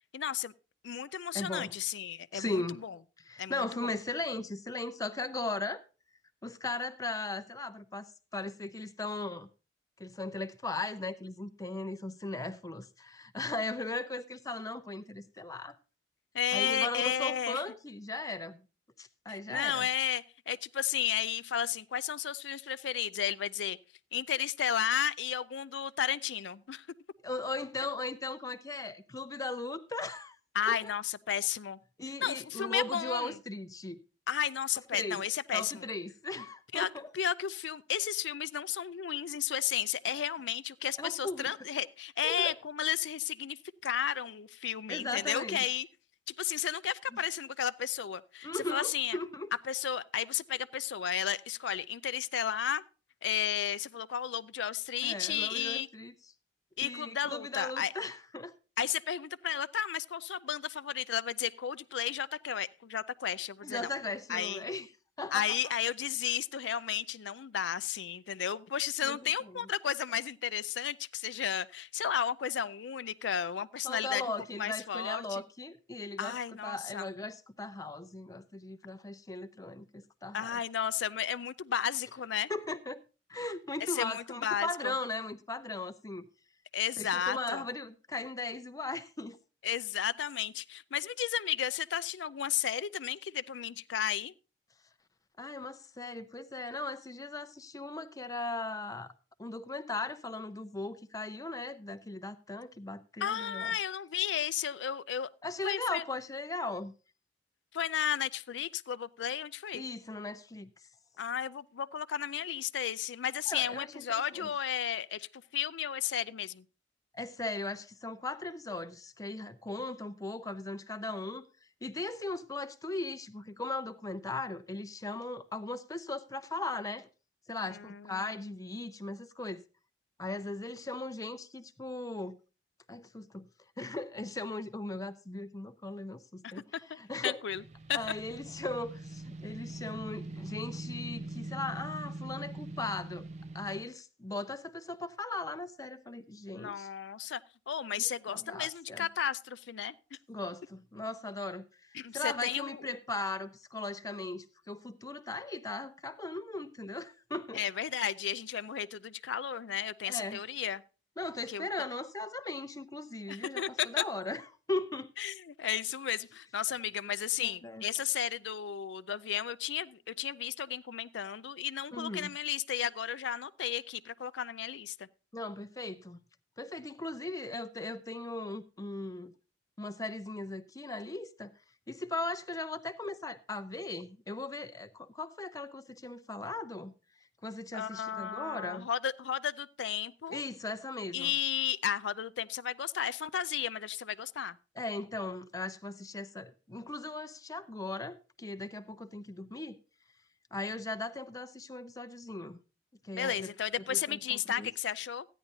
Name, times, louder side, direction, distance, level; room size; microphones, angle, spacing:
voice 1, 0.1-0.5 0.8-3.0 3.4-3.5 3.8-3.9 16.3-17.6 19.3-23.8 24.1-26.9 30.5-31.8 32.2-33.4 34.3-35.8 36.7-36.9 37.1-45.9 46.3-49.2 49.7-52.8 53.2-55.9 56.8-57.9 58.8-63.9 64.3-64.7 65.3-74.2 74.6-75.4 76.2-77.1 80.3-82.5 83.8-84.9 86.7-87.6 89.6-94.3 103.2-105.3 105.6-106.0 107.7-109.8 111.2-116.6 127.6-128.4 136.4-136.5 136.9-137.6 137.9-138.0 146.5-147.4 147.7-150.0 151.9-152.9 157.5-160.8 161.5-161.7 163.3-164.0 165.2-175.1 187.7-190.4 191.1-194.6 203.1-205.3, left 9 dB, 80° left, 0.4 m, -33 dB
voice 2, 1.3-1.7 2.3-2.8 3.3-5.8 6.4-9.5 10.0-15.8 16.5-18.6 19.0-19.9 27.2-30.4 30.7-30.9 32.0-34.0 34.9-35.2 35.5-37.1 41.0-41.5 42.2-42.5 44.9-45.6 48.4-49.5 55.0-56.1 56.8-58.5 63.6-64.9 65.2-65.6 69.0-69.2 73.8-76.4 76.6-80.6 82.5-83.0 83.3-86.3 87.0-89.4 95.4-99.1 99.4-103.7 105.4-106.9 109.7-110.7 113.5-114.0 114.3-114.5 117.1-121.5 121.8-127.1 127.5-129.6 130.2-132.4 132.9-133.5 133.8-136.6 136.9-137.4 137.9-143.3 143.5-146.9 148.0-149.1 150.3-157.6 160.1-160.4 161.2-164.4 164.7-165.1 167.4-167.8 171.9-172.3 175.3-176.2 176.6-179.3 179.8-181.5 181.9-186.9 187.4-188.9 190.3-191.3 194.8-199.8 200.5-202.6 203.0-203.5 203.9-204.7, left 2 dB, 20° left, 0.5 m, -38 dB
sound 1, 137.5-143.9, right 2 dB, 40° right, 0.5 m, -42 dB
15.0 x 10.0 x 2.7 m
head